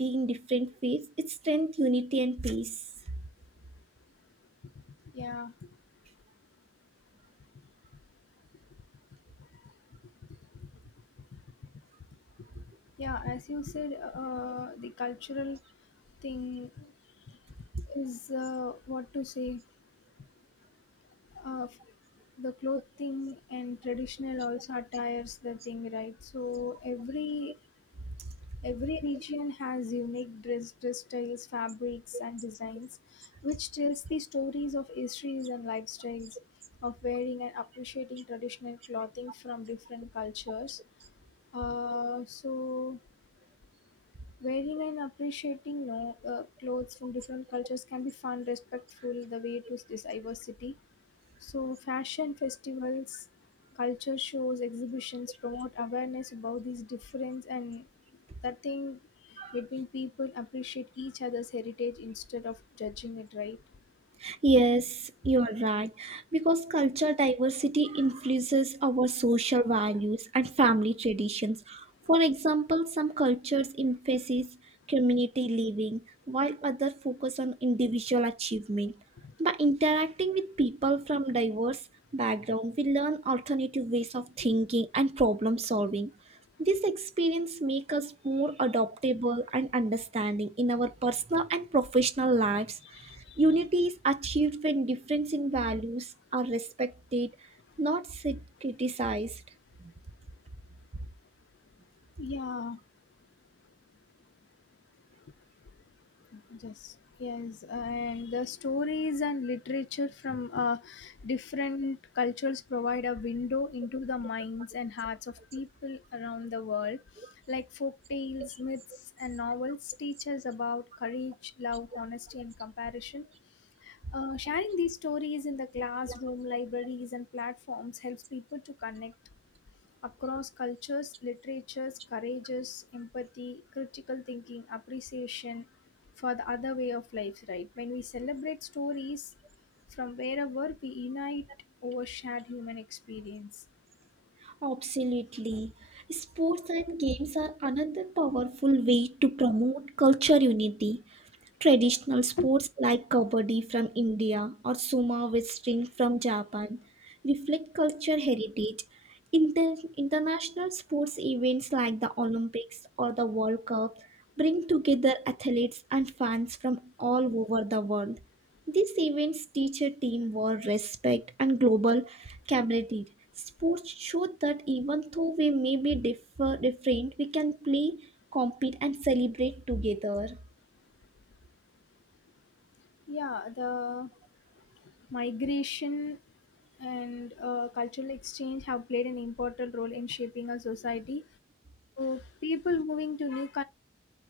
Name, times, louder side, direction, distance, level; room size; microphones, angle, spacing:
voice 1, 0.0-2.8 41.9-42.0 59.4-59.6 64.2-74.6 74.9-76.0 76.3-78.9 79.4-81.8 82.1-86.1 86.6-97.3 97.8-99.4 99.8-99.9 118.4-118.5 121.9-122.0 126.1-126.2 144.4-151.2 151.6-156.8 157.1-158.8 159.3-162.6 163.0-164.1 164.4-168.2 168.7-173.0 173.6-178.0 178.3-180.4, right 2 dB, 35° right, 0.4 m, -28 dB
voice 2, 5.1-5.5 9.4-9.7 10.3-10.7 11.2-11.4 12.5-12.6 13.0-15.6 16.2-16.9 17.3-17.4 17.9-19.6 21.3-21.9 22.4-27.6 28.6-36.4 36.8-40.8 41.5-43.0 44.4-50.7 51.4-53.2 53.7-57.9 58.4-63.6 79.2-79.3 92.9-93.4 102.2-102.8 106.3-118.8 119.2-123.3 123.8-129.1 130.0-135.7 136.2-139.3 139.9-141.5 141.8-143.6 152.4-152.5 183.1-184.1 184.8-186.2 186.8-191.2 192.0-193.6, left 4 dB, 75° left, 0.4 m, -35 dB
4.1 x 2.5 x 4.5 m
head